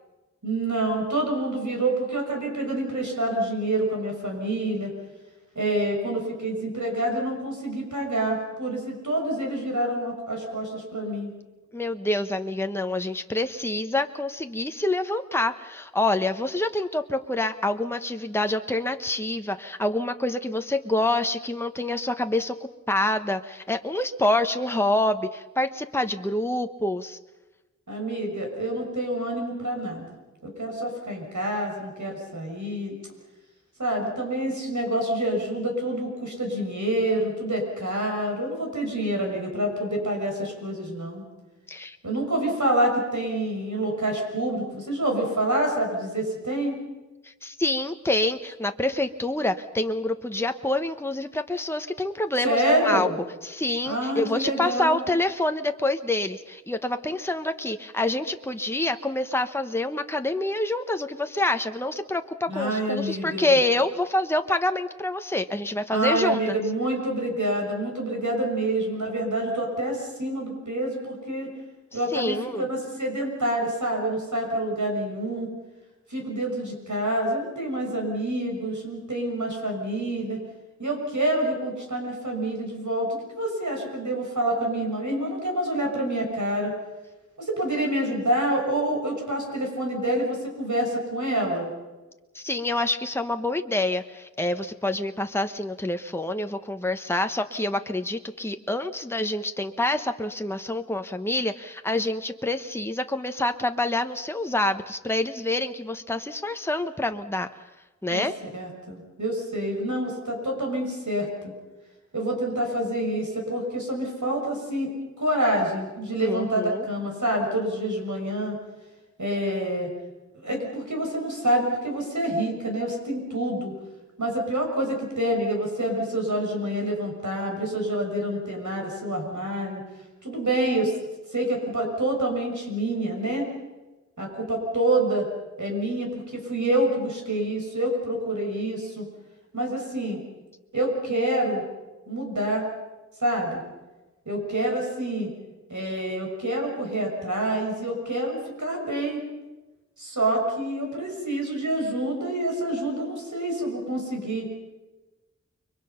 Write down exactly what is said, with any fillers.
Não, todo mundo virou, porque eu acabei pegando emprestado dinheiro com a minha família. É, quando eu fiquei desempregada, eu não consegui pagar. Por isso, todos eles viraram as costas para mim. Meu Deus, amiga, não, a gente precisa conseguir se levantar. Olha, você já tentou procurar alguma atividade alternativa, alguma coisa que você goste, que mantenha a sua cabeça ocupada, é, um esporte, um hobby, participar de grupos? Amiga, eu não tenho ânimo para nada. Eu quero só ficar em casa, não quero sair. Sabe, também esse negócio de ajuda, tudo custa dinheiro, tudo é caro. Eu não vou ter dinheiro, amiga, para poder pagar essas coisas, não. Eu nunca ouvi falar que tem em locais públicos. Você já ouviu falar, sabe dizer se tem? Sim, tem. Na prefeitura tem um grupo de apoio, inclusive para pessoas que têm problemas com álcool. Sério? Sim, Ah, eu que vou te passar o legal. telefone depois deles. E eu tava pensando aqui, a gente podia começar a fazer uma academia juntas. O que você acha? Não se preocupa com os Ai, custos, porque amiga. eu vou fazer o pagamento para você. A gente vai fazer Ai, amiga, juntas. muito obrigada, muito obrigada mesmo. Na verdade, eu estou até acima do peso porque eu acabei ficando Sim. assim sedentária, sabe? Eu não saio para lugar nenhum, fico dentro de casa, eu não tenho mais amigos, não tenho mais família. E eu quero reconquistar minha família de volta. O que que você acha que eu devo falar com a minha irmã? Minha irmã não quer mais olhar para minha cara. Você poderia me ajudar? Ou eu te passo o telefone dela e você conversa com ela? Sim, eu acho que isso é uma boa ideia. É, você pode me passar assim o telefone, eu vou conversar. Só que eu acredito que antes da gente tentar essa aproximação com a família, a gente precisa começar a trabalhar nos seus hábitos, para eles verem que você está se esforçando para mudar, Tá né? certa, eu sei. Não, você está totalmente certa. Eu vou tentar fazer isso, é porque só me falta assim coragem de levantar da Uhum. cama, sabe? Todos os dias de manhã. É, é que porque você não sabe, porque você é rica, né? Você tem tudo. Mas a pior coisa que tem, amiga, é você abrir seus olhos de manhã, levantar, abrir sua geladeira, não ter nada, seu armário. Tudo bem, eu sei que a culpa é totalmente minha, né? A culpa toda é minha, porque fui eu que busquei isso, eu que procurei isso. Mas assim, eu quero mudar, sabe? Eu quero assim, é, eu quero correr atrás, eu quero ficar bem. Só que eu preciso de ajuda e essa ajuda eu não sei se eu vou conseguir.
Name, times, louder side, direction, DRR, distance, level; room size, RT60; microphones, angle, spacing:
voice 1, 0.4-4.9 5.5-11.3 27.9-30.1 30.4-32.9 33.8-41.2 42.0-46.7 52.4-53.2 53.8-55.0 62.5-63.6 65.9-71.5 71.9-75.5 76.1-80.4 80.8-86.7 87.4-91.7 108.1-108.2 108.5-111.5 112.1-114.9 115.2-118.6 119.2-119.9 120.3-123.7 124.2-129.8 130.2-130.9 131.3-133.5 134.2-135.3 135.6-139.0 139.5-140.2 140.7-141.6 142.1-142.6 143.2-143.6 144.3-145.3 145.7-149.2 150.0-154.5, right 1 dB, 80° right, 0 dB, 6.4 m, -27 dB
voice 2, 11.7-22.6 22.9-27.2 41.7-42.0 47.2-53.1 53.4-66.6 72.1-72.7 92.3-107.5 108.0-108.3 116.2-116.9, left 2 dB, 10° left, 7 dB, 1.0 m, -27 dB
30.0 x 23.0 x 5.8 m, 1.1 s
wide cardioid pair, 45°, 30 cm